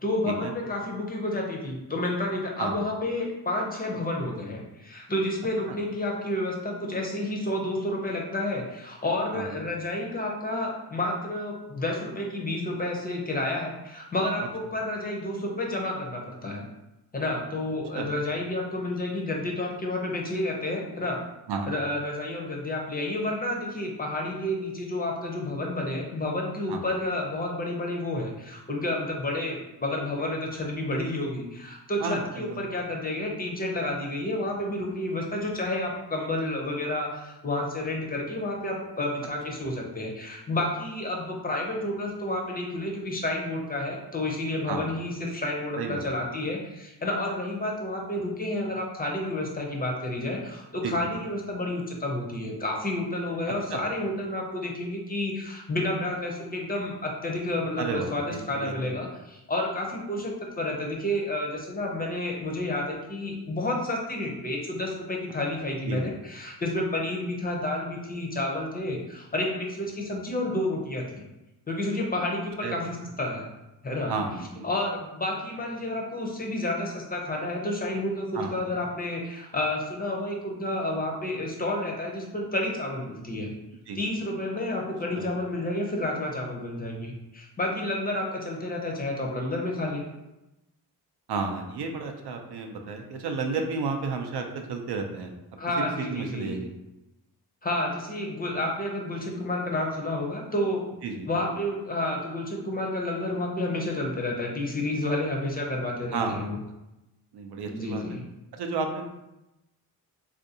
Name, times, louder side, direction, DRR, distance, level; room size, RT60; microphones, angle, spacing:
voice 1, 0.0-16.6 17.1-21.2 21.7-71.2 71.7-73.5 73.8-74.1 74.6-83.5 84.0-90.0 95.6-96.6 97.6-100.8 101.3-106.6 107.6-108.2, left 1 dB, 25° left, 0 dB, 0.4 m, -30 dB
voice 2, 32.0-32.6 44.7-44.8 45.8-46.0 50.8-51.1 53.7-53.8 57.8-59.0 65.9-66.1 72.6-72.7 74.1-74.7 78.3-78.5 83.9-84.0 85.1-85.3 91.3-95.3 95.8-96.7 101.0-101.3 106.1-106.5 107.3-108.0 108.5-109.0, right 4 dB, 90° right, 4 dB, 0.5 m, -32 dB
3.5 x 2.5 x 2.7 m, 0.95 s
wide cardioid pair, 170°, 39 cm